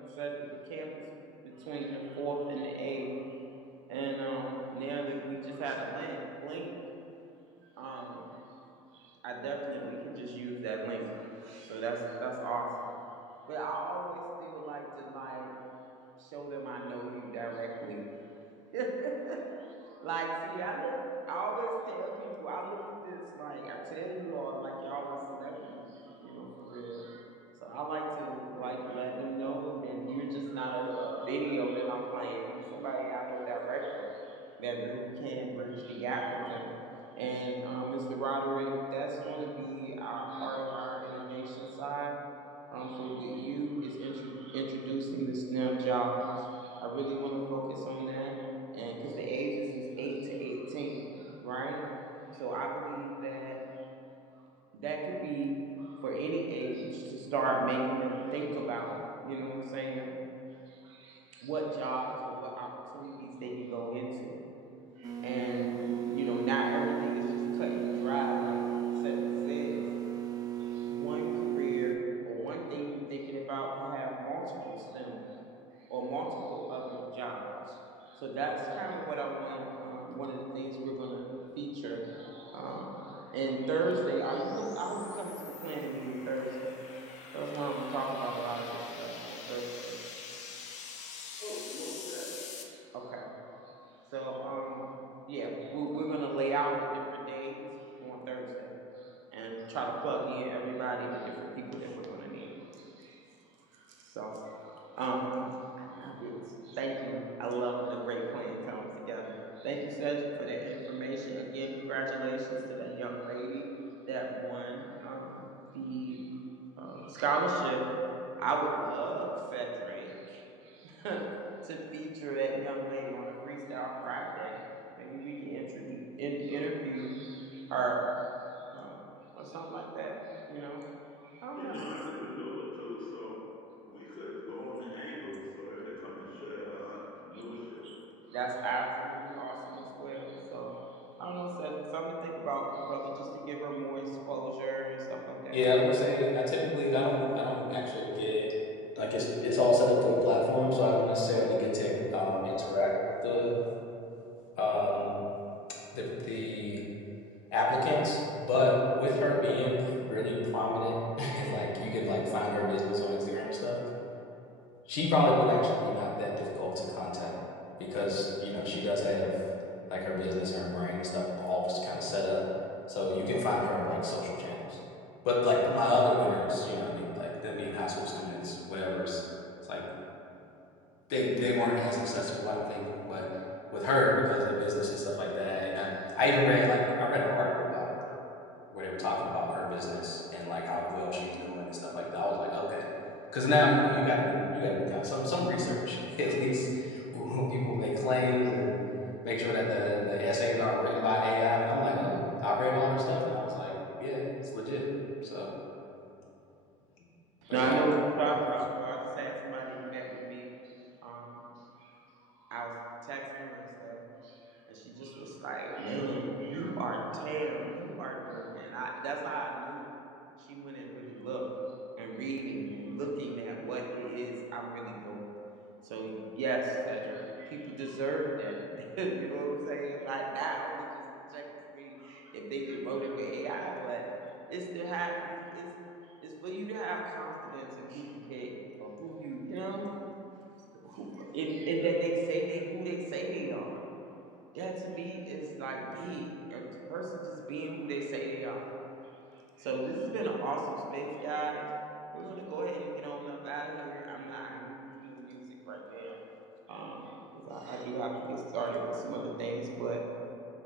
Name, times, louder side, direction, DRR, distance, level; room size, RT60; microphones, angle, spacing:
voice 1, 0.1-1.0 1.4-3.4 3.9-6.8 7.8-8.2 8.5-8.6 8.9-12.9 13.5-15.5 16.2-18.0 18.7-19.4 19.8-21.0 21.3-27.3 27.6-36.7 37.2-42.2 42.7-48.5 48.7-51.8 52.3-53.6 54.7-59.0 59.2-60.1 60.7-64.4 65.0-68.6 69.0-69.9 70.6-72.0 72.3-75.2 75.9-77.8 78.1-81.3 81.6-86.7 87.3-90.3 90.6-91.2 92.7-93.7 94.1-94.9 95.3-97.7 98.0-103.2 103.7-113.7 114.1-115.4 115.7-116.3 116.8-117.8 118.4-121.3 121.6-124.6 125.0-129.0 129.3-130.9 131.2-131.8 137.8-137.9 138.3-145.6 207.4-210.8 211.0-211.4 211.8-212.7 213.0-214.4 214.7-219.9 220.4-225.3 225.8-231.0 231.3-231.5 231.7-234.0 234.5-235.7 236.2-238.5 238.8-239.9 240.8-243.8 244.5-248.6 249.6-251.7 252.1-256.2 256.7-260.0, right 3 dB, 75° right, 1 dB, 0.6 m, -36 dB
sound 1, 65.0-71.9, right 11 dB, 25° right, 0.3 m, -34 dB
sound 2, 81.3-92.6, left 5 dB, 45° left, 0.5 m, -47 dB
voice 2, 91.3-92.4 131.5-133.4 133.9-137.9, left 1 dB, 30° left, -6 dB, 1.2 m, -42 dB
voice 3, 145.5-148.5 149.0-153.5 154.6-155.1 155.9-156.8 157.5-163.8 164.9-167.3 167.8-169.5 169.9-172.4 172.9-174.8 175.2-179.2 179.7-179.8 181.1-183.2 183.7-188.0 188.7-192.9 193.3-198.7 199.2-203.7 204.0-204.2 204.5-204.8 205.2-205.5 207.5-207.7 208.2-208.3, left 1 dB, 70° left, -3 dB, 0.8 m, -29 dB
3.5 x 3.0 x 3.9 m, 2.9 s
hypercardioid pair, 70°, 16 cm